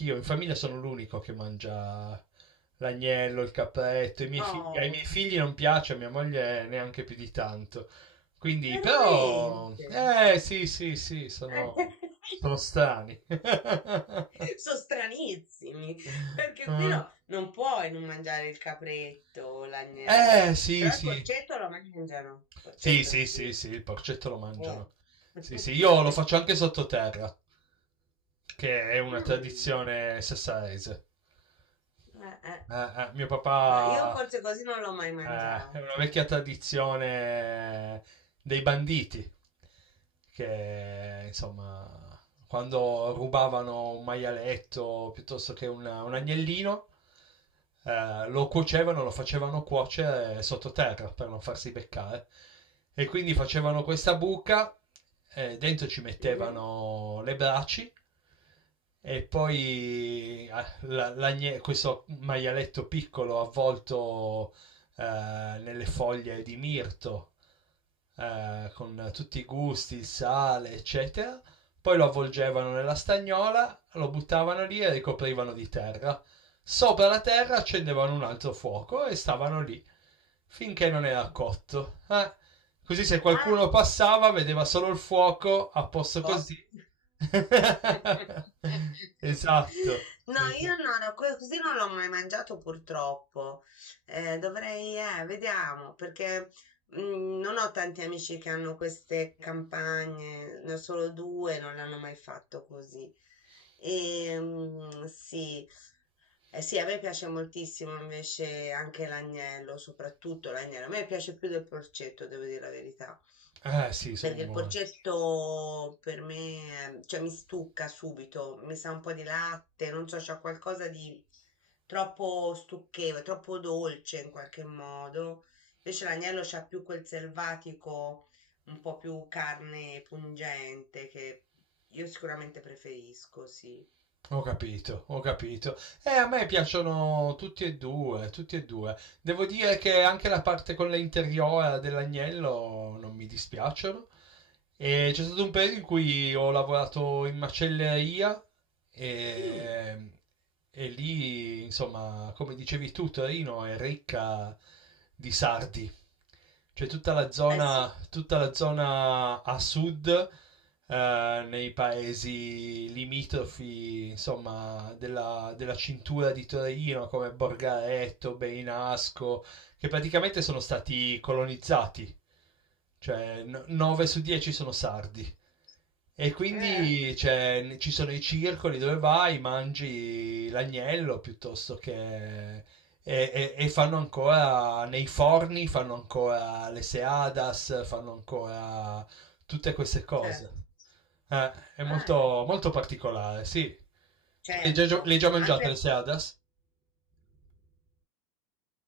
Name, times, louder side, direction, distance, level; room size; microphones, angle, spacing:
voice 1, 0.0-2.2 2.8-8.1 8.4-11.7 12.4-13.1 13.4-14.2 16.1-16.4 16.7-17.0 20.1-21.2 22.8-24.8 25.4-27.3 28.6-31.0 32.7-34.1 35.2-38.0 38.5-39.3 40.3-41.8 42.5-46.8 47.9-52.5 53.0-54.7 55.3-57.9 59.0-64.7 65.0-67.2 68.2-71.4 71.8-76.2 76.7-79.8 80.5-82.3 82.9-86.4 87.3-88.9 89.2-90.0 90.4-90.5 113.6-114.6 134.3-144.0 144.8-148.4 149.0-150.1 150.7-154.5 155.2-155.9 156.8-160.3 160.9-172.1 173.0-175.3 176.2-182.6 183.1-190.4 191.3-193.7 194.6-196.3, right 6 dB, 30° right, 1.1 m, -29 dB
voice 2, 4.4-5.1 8.7-10.1 11.5-12.4 14.4-20.3 20.8-23.5 24.6-24.9 25.3-25.9 29.1-29.7 32.1-32.6 33.7-36.1 46.1-46.3 56.2-56.6 72.2-72.3 83.3-83.5 86.2-86.4 86.7-86.8 87.9-88.2 88.7-89.4 89.7-105.9 106.5-113.5 114.2-121.2 121.9-125.4 125.9-128.2 128.7-131.4 131.9-133.8 149.4-149.8 157.5-157.9 176.5-176.9 190.2-190.4 191.8-192.1 194.4-195.1 195.4-195.7, left 4 dB, 75° left, 0.7 m, -36 dB
3.4 x 2.1 x 2.9 m
figure-of-eight pair, 80°, 17 cm